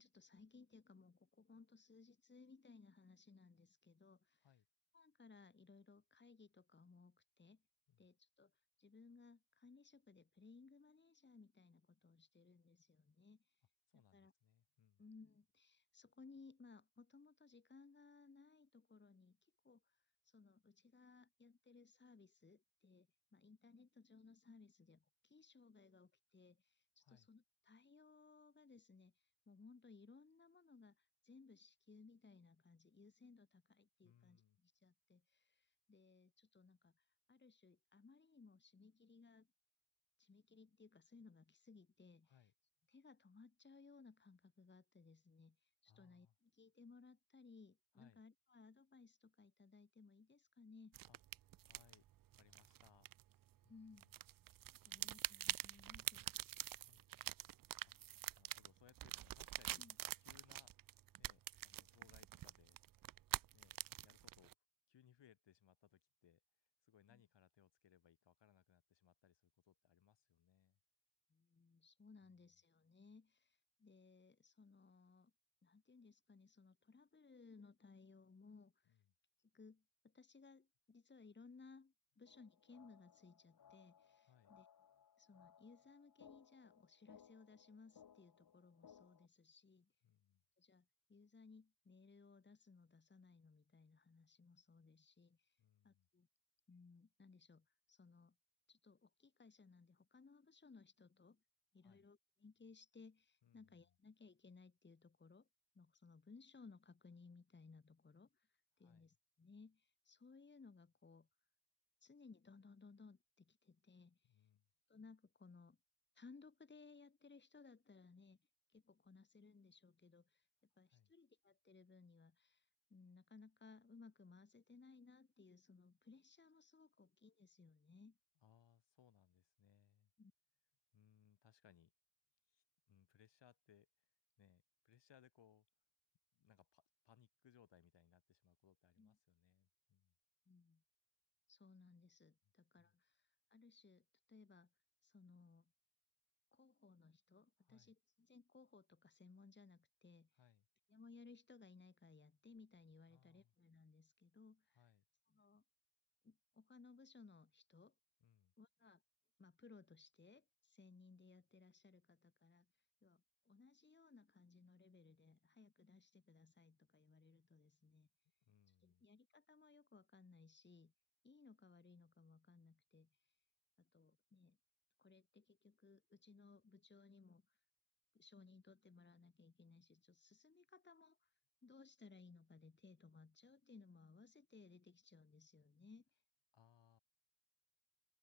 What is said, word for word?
ちょっと最近っていうかもうここほんと数日みたいな話なんですけど、はい。普段からいろいろ会議とかも多くて、うん。で、ちょっと自分が管理職でプレイングマネージャーみたいなことをしてるんですよね。あ、そうなんだから、ですね。うん。うん、そこに、まあ、もともと時間がないところに結構そのうちがやってるサービスで、まあ、インターネット上のサービスで大きい障害が起きて、ちょっはい。とその対応がですね、もうほんといろんなものが全部至急みたいな感じ、優先度高いってうーいう感じん。にしちゃって、で、ちょっとなんか、ある種あまりにも締め切りが締め切りっていうか、そういうのが来すぎて、はい。手が止まっちゃうような感覚があってですね、ちょっと悩あみ聞いてもらったり、あ、はい。なんかあればアドバイスとかいただいてもいいですかね？あ、はい。わかりました。うん。ありがとうございます。うん。なるほど、そうやってでも確かにうん。急なね、あの、障害とかでね、やること急に増えてしまった時って、すごいうん。何から手をつければいいかわからなくなってしまったりすることってありますよね。うーん、そううん。なんですよね。で、その、なんて言うんですかね、そのトラブルの対応も、うん。結局私が実はいろんな部署に兼務がついちゃって、はい。で、そのユーザー向けにじゃあお知らせを出しますっていうところもそうですし、うん。じゃあユーザーにメールを出すの出さないのみたいな話もそうですし、あと、うん。うん、なんでしょう、その、ちょっと大きい会社なんで他の部署の人といろはい。いろ連携して、うんうん。なんかやんなきゃいけないっていうところの、その文章の確認みたいなところっていうんはい。ですかね。そういうのがこう、常にどんどんどんどんってきてて、うん。となくこの単独でやってる人だったらね、結構こなせるんでしょうけど、やっぱはい。一人でやってる分には、うん、なかなかうまく回せてないなっていう、そのプレッシャーもすごく大きいんですよね。ああ、そうなんですね。うん、うーん、確かに、うん、プレッシャーって、ね、プレッシャーでこう、なんかパ、パニック状態みたいになってしまうことってありうん、ますよね。うん。うん、そうなんです。だから、うん。ある種、例えば、その、広報の人、はい。私、全然広報とか専門じゃなくて、はい。誰もやる人がいないからやってみたいに言われたレあベルなんですけど、あ、はい。その、他の部署の人うん。は、まあ、プロとして専任でやってらっしゃる方から、要は同じような感じのレベルで早く出してくださいとか言われるとですね、うちょっとん。やり方もよくわかんないし、いいのか悪いのかもわかんなくて、あとね、これって結局、うちの部長にも承認取ってもらわなきゃいけないし、ちょっと進め方もどうしたらいいのかで手止まっちゃうっていうのも合わせて出てきちゃうんですよね。ああ。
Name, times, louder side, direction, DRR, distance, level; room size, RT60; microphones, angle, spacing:
voice 1, 0.0-4.5 4.9-7.6 8.0-13.6 13.9-14.3 15.0-39.5 40.2-42.5 42.9-51.0 53.7-54.0 54.8-56.6 59.8-60.0 67.1-67.2 71.3-75.3 75.6-79.0 79.4-84.7 85.2-89.9 90.6-95.6 95.8-96.3 96.7-98.3 98.7-101.4 101.7-105.5 105.7-111.3 112.0-114.4 114.9-115.8 116.1-118.4 118.7-120.5 120.8-128.2 130.2-130.3 139.0-139.2 140.5-140.8 141.5-144.7 145.0-145.7 146.5-150.3 150.9-154.9 155.3-155.6 156.2-157.9 158.6-159.0 159.4-162.7 163.0-168.1 168.7-170.9 171.2-173.3 173.8-174.6 175.0-177.6 178.1-181.3 181.6-186.2, left 4 dB, 25° left, 2.7 m, -63 dB
voice 2, 13.9-15.0 27.0-27.3 34.0-34.6 42.3-42.5 45.9-46.3 47.9-48.2 51.1-51.2 51.6-52.0 52.3-53.1 53.6-54.1 56.7-57.0 57.8-57.9 58.4-59.9 60.1-60.7 61.2-62.8 63.5-64.5 64.9-66.4 66.8-70.8 72.2-72.6 78.9-79.0 84.2-84.5 90.0-90.4 95.6-96.1 101.8-102.0 103.4-103.9 108.8-109.1 114.2-114.7 120.9-121.1 128.4-130.1 130.9-131.9 132.5-134.1 134.4-135.7 136.3-140.1 142.8-142.9 147.7-147.9 150.4-150.6 153.1-153.5 154.7-155.0 158.2-158.5 168.5-169.1 186.5-187.0, left 10 dB, 80° left, 5.9 m, -70 dB
sound 1, 50.9-53.6 54.0-64.5, right 13 dB, 55° right, 0.5 m, -47 dB
sound 2, 82.3-89.3, left 8 dB, 55° left, 2.5 m, -67 dB
open air
wide cardioid pair, 140°, 42 cm